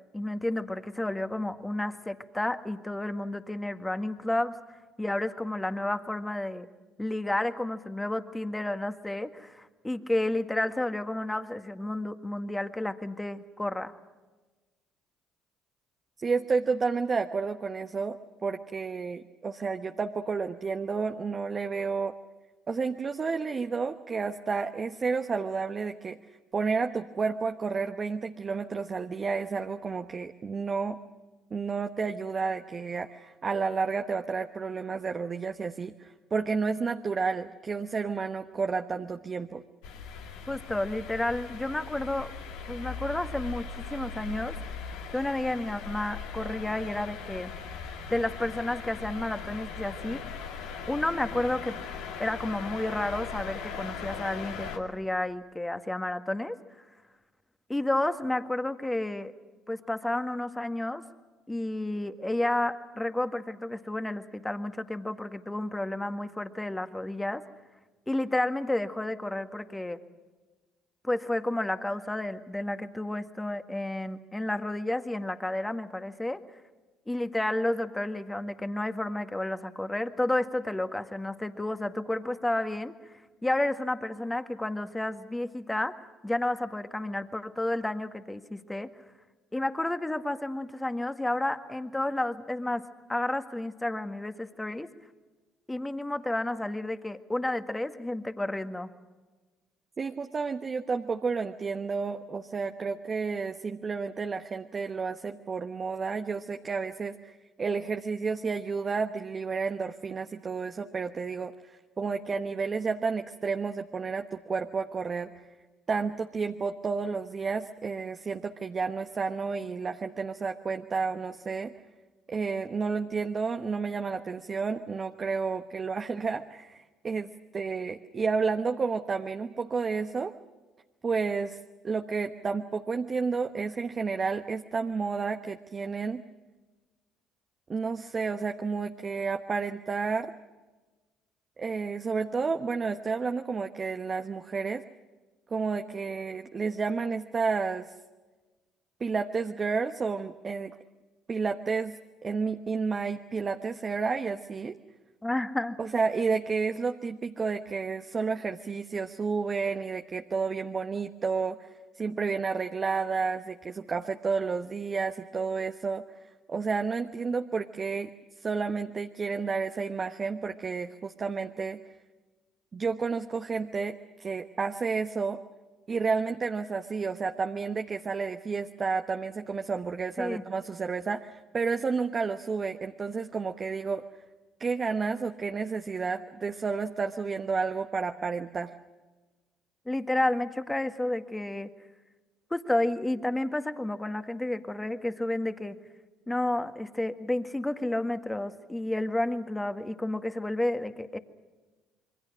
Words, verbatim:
Y no entiendo por qué se volvió como una secta y todo el mundo tiene running clubs y ahora es como la nueva forma de ligar, es como su nuevo Tinder o no sé, y que literal se volvió como una obsesión mundu- mundial que la gente corra. Sí, estoy totalmente de acuerdo con eso, porque, o sea, yo tampoco lo entiendo, no le veo, o sea, incluso he leído que hasta es cero saludable de que poner a tu cuerpo a correr veinte kilómetros al día es algo como que no, no te ayuda, de que a, a la larga te va a traer problemas de rodillas y así, porque no es natural que un ser humano corra tanto tiempo. Justo, literal, yo me acuerdo, pues me acuerdo hace muchísimos años que una amiga de mi mamá corría y era de que, de las personas que hacían maratones y así, uno me acuerdo que era como muy raro saber que conocías a alguien que corría y que hacía maratones. Y dos, me acuerdo que pues pasaron unos años y ella, recuerdo perfecto que estuvo en el hospital mucho tiempo porque tuvo un problema muy fuerte de las rodillas y literalmente dejó de correr porque pues fue como la causa de, de la que tuvo esto en, en las rodillas y en la cadera, me parece. Y literal los doctores le dijeron de que no hay forma de que vuelvas a correr. Todo esto te lo ocasionaste tú, o sea, tu cuerpo estaba bien y ahora eres una persona que cuando seas viejita ya no vas a poder caminar por todo el daño que te hiciste. Y me acuerdo que eso fue hace muchos años y ahora en todos lados, es más, agarras tu Instagram y ves stories y mínimo te van a salir de que una de tres gente corriendo. Sí, justamente yo tampoco lo entiendo, o sea, creo que simplemente la gente lo hace por moda. Yo sé que a veces el ejercicio sí ayuda, te libera endorfinas y todo eso, pero te digo, como de que a niveles ya tan extremos de poner a tu cuerpo a correr tanto tiempo todos los días, eh, siento que ya no es sano y la gente no se da cuenta o no sé, eh, no lo entiendo, no me llama la atención, no creo que lo haga. Este, y hablando como también un poco de eso, pues lo que tampoco entiendo es en general esta moda que tienen, no sé, o sea, como de que aparentar, eh, sobre todo, bueno, estoy hablando como de que las mujeres, como de que les llaman estas Pilates Girls o eh, Pilates en mi, in my Pilates era y así. O sea, y de que es lo típico de que solo ejercicios suben y de que todo bien bonito, siempre bien arregladas, de que su café todos los días y todo eso. O sea, no entiendo por qué solamente quieren dar esa imagen, porque justamente yo conozco gente que hace eso y realmente no es así. O sea, también de que sale de fiesta, también se come su hamburguesa, se Sí. toma su cerveza, pero eso nunca lo sube. Entonces, como que digo, ¿qué ganas o qué necesidad de solo estar subiendo algo para aparentar? Literal, me choca eso de que, justo, y, y también pasa como con la gente que corre, que suben de que, no, este, veinticinco kilómetros y el running club, y como que se vuelve de que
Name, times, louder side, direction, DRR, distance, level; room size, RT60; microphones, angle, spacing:
voice 1, 0.1-4.6 5.0-6.7 7.0-13.9 40.5-42.3 42.7-44.6 45.1-47.5 48.1-50.2 50.9-51.8 52.2-56.6 57.7-59.3 59.7-61.0 61.5-67.4 68.1-70.0 71.0-76.4 77.1-82.9 83.4-85.9 86.2-88.9 89.5-94.9 95.7-98.9 155.2-155.8 180.2-180.4 189.8-191.7 192.5-195.8 196.3-201.2, left 1 dB, 10° left, 9 dB, 1.8 m, -31 dB
voice 2, 16.2-18.2 18.4-22.1 22.7-26.2 26.5-31.0 31.5-39.6 100.0-115.4 115.9-121.7 122.3-130.3 131.0-131.6 131.8-136.2 137.7-140.3 141.6-144.8 145.5-147.9 149.0-150.7 151.3-154.8 155.8-161.7 161.9-166.0 166.5-168.1 168.4-171.8 172.7-175.4 175.9-184.0 184.6-188.7, right 5 dB, 35° right, 6 dB, 1.1 m, -31 dB
kettle K monaural kitchen, 39.8-54.8, left 5 dB, 80° left, 2.4 m, -39 dB
27.5 x 23.0 x 6.2 m, 1.2 s
hypercardioid pair, 60°, 0 cm